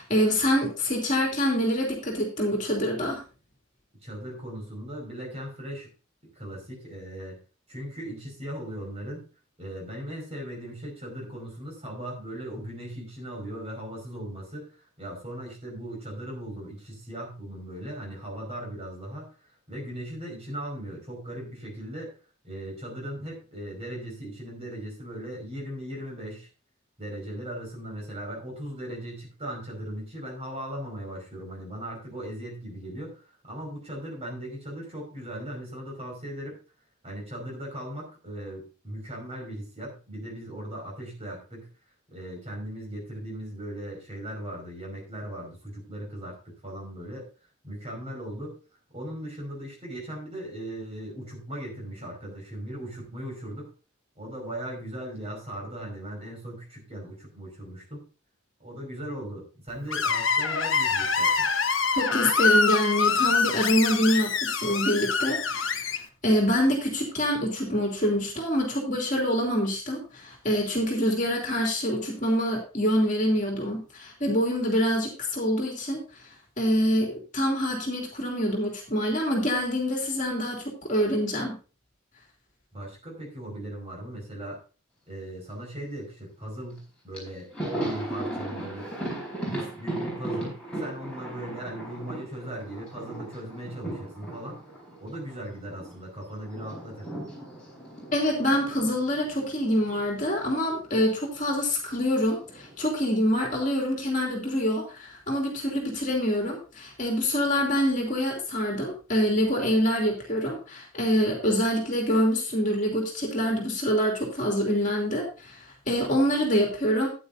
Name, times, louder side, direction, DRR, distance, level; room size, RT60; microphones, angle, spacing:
voice 1, 0.0-3.2 62.0-65.7 66.2-76.0 76.6-81.6 98.1-117.1, equal, 35° left, 0 dB, 2.7 m, -26 dB
voice 2, 4.0-5.9 6.4-7.4 7.7-9.3 9.6-19.3 19.7-22.1 22.4-26.5 27.0-36.6 37.0-41.7 42.1-47.3 47.6-48.5 48.9-53.7 54.2-58.1 58.6-61.5 82.7-84.6 85.1-88.9 89.5-94.6 95.0-97.1, right 1 dB, 30° right, -1 dB, 5.3 m, -38 dB
Screech, 59.9-66.0, left 5 dB, 65° left, 1.0 m, -25 dB
Thunder, 86.8-86.9 87.1-96.0 96.2-100.5 100.8-101.0 102.1-102.8, right 1 dB, 5° left, 4.7 m, -37 dB
14.0 x 9.4 x 2.6 m, 0.34 s
head